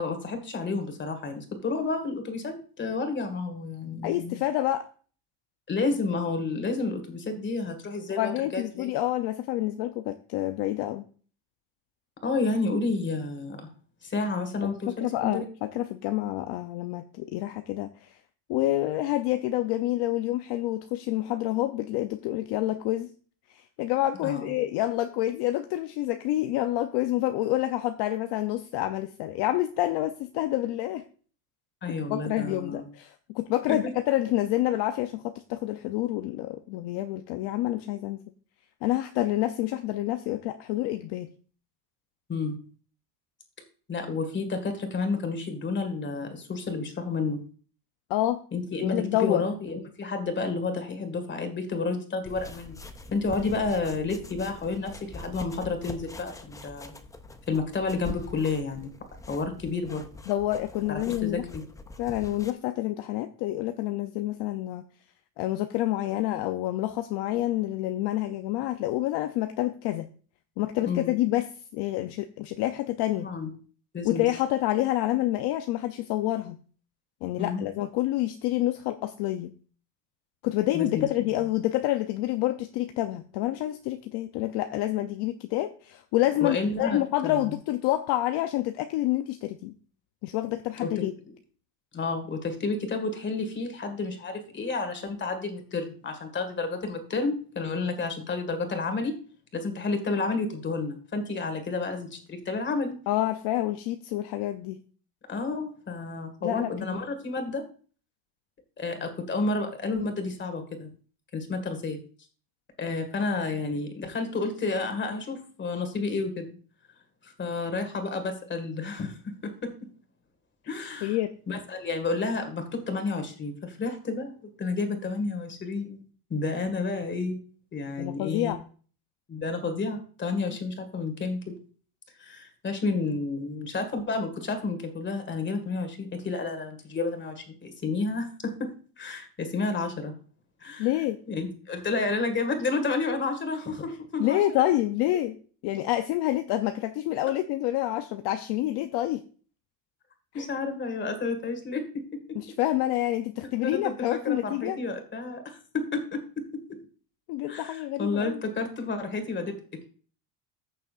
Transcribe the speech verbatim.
ما اتصاحبتش عليهم بصراحة يعني، بس كنت باروح بقى في الأوتوبيسات وارجع، ما هو أي يعني استفادة بقى. لازم، ما هو لازم الأوتوبيسات دي هتروحي إزاي بقى وبعدين أنتِ وترجعي بتقولي إزاي؟ آه المسافة بالنسبة لكم كانت بعيدة أوي. آه يعني قولي ساعة مثلًا طب توصلي فاكرة بقى إسكندرية. فاكرة في الجامعة بقى لمّا تبقي رايحة كده وهادية كده وجميلة واليوم حلو وتخشي المحاضرة هوب تلاقي الدكتور يقول لِك يالّا كويز، يا جماعة كويز آه. إيه؟ يالّا كويز، يا دكتور مش مذاكرين، يالّا كويز مفاجأة ويقول لك هاحط عليه مثلًا نُص أعمال السنة، يا عم استنى بس استهدى بالله. كنت أيوه والله باكره ده اليوم ده، وكنت باكره الدكاترة اللي تنزّلنا بالعافية عشان خاطر تاخد الحضور وال والغياب والك يا عم أنا مش عايزة أنزل، أنا هاحضر لنفسي مش هاحضر لنفسي، يقول لك لأ حضور إجباري. إمم. لأ وفي دكاترة كمان ما كانوش يدّونا ال الsource اللي بيشرحوا منه. آه، أنتِ يا إمّا تكتبي وراه، وندوّر. يا إمّا في حد بقى اللي هو دحّيح الدفعة قاعد بيكتب وراكِ وأنتِ تاخدي ورقة منه، فأنتِ اقعدي بقى لفّي بقى حوالين نفسِك لحد ما المحاضرة تنزل بقى في ال في المكتبة اللي جنب الكلية يعني، فحوار كبير برضه، ما دوّر كنا تعرفيش نروح تذاكري. فعلًا ونروح ساعة الامتحانات يقول لك أنا منزّل مثلًا آآ مذكرة معيّنة أو ملخص معيّن للمنهج يا جماعة هتلاقوه مثلًا في مكتبة كذا، ومكتبة كذا إمم. دي بس آآ مش مش هتلاقيها في حتة تانية، طبعًا وتلاقيه business. حاطط عليها العلامة المائية عشان ما حدش يصوّرها، يعني لأ لازمًا إمم. كلّه يشتري النسخة الأصلية. كنت باتضايق من business الدكاترة دي أوي، والله. والدكاترة اللي تجبرِك برضه تشتري كتابها، طب أنا مش عايزة أشتري الكتاب، تقول لك لأ لازمًا تجيبي الكتاب، ولازمًا تحضري وإلا ت المحاضرة والدكتور توقّع عليه عشان تتأكد إن أنتِ اشتريتيه، مش واخدة كتاب حد وتكت غيرِك. آه، وتكتبي كتاب وتحلّي فيه لحد مش عارف إيه علشان تعدّي الmidterm عشان تاخدي درجات الmidterm كانوا يقولوا لنا كده عشان تاخدي درجات العملي لازم تحلّي كتاب العملي وتدّيه لنا، فأنتِ على كده بقى لازم تشتري كتاب العملي. آه عارفاها والsheets والحاجات دي. آه، لا، لأ فحوار ده أنا كان مرّة في مادة آآ كنت أول مرّة قالوا المادة دي صعبة وكده، كان اسمها تغذية، آآ فأنا يعني دخلت وقُلت ه هاشوف نصيبي إيه وكده، فرايحة بقى باسأل خير. باسأل يعني باقول لها مكتوب تمانية وعشرين ففرحت بقى، قُلت أنا جايبة تمانية وعشرين ده أنا بقى إيه، ده أنا يعني إيه، فظيعة. ده أنا فظيعة، تمانية وعشرين مش عارفة من كام كده. ماش من مش عارفة بقى ما كنتش عارفة من كام، باقول لها أنا جايبة تمانية وعشرين قالت لي: "لأ، لا، لا أنتِ مش جايبة تمانية وعشرين اقسميها اقسميها على عشرة." ليه؟ يعني قُلت لها: "يعني أنا جايبة اتنين وتمانية من عشرة من ليه عشرة." طيب ليه؟ يعني أقسمها ليه طب ما كتبتيش من الأول ليه اتنين وتمانية من عشرة بتعشميني ليه طيب؟ مش عارفة هي ما قسمتهاش ليه. مش فاهمة أنا يعني أنتِ بس أنا بتختبرينا كنت بحُكم فاكرة فرحتي النتيجة؟ وقتها بجد حاجة غريبة والله أوي. افتكرت فرحتي بدبْقِت.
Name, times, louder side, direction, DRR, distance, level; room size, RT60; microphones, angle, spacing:
voice 1, 0.0-4.3 5.7-8.9 12.2-13.7 14.0-15.4 24.2-24.5 31.8-32.9 33.7-33.9 42.3-42.6 43.9-47.4 48.5-52.8 53.1-56.9 57.5-58.9 59.3-60.0 60.9-61.6 70.8-71.1 73.2-73.5 73.9-74.2 77.4-77.7 80.7-81.1 86.4-87.4 90.8-91.1 91.9-99.1 99.5-103.0 105.3-107.6 108.8-110.9 111.3-112.0 112.8-116.5 117.2-119.7 120.7-121.2 121.5-124.3 124.6-126.0 126.3-127.4 127.7-128.5 129.3-131.6 132.2-138.7 139.0-140.1 140.6-140.9 141.3-144.4 150.3-152.4 153.6-156.4 157.5-159.6, left 3 dB, 20° left, 6 dB, 2.0 m, -30 dB
voice 2, 4.0-4.9 8.2-11.0 14.6-18.2 18.5-23.1 23.5-31.0 32.1-38.2 38.8-41.3 48.1-48.4 48.8-49.4 60.3-61.4 62.0-64.8 65.4-70.1 70.6-73.3 74.0-76.6 77.2-79.5 80.4-89.7 90.2-91.1 103.1-104.8 106.4-107.0 120.6-120.7 121.0-121.4 128.0-128.6 140.8-141.2 144.2-145.4 145.6-149.2 150.3-150.5 152.4-154.8 157.3-158.4, left 15 dB, 55° left, 8 dB, 0.7 m, -28 dB
sound 1, 52.2-62.5, left 2 dB, 5° left, 0.5 m, -44 dB
15.0 x 6.6 x 2.5 m, 0.41 s
cardioid pair, 140°, 49 cm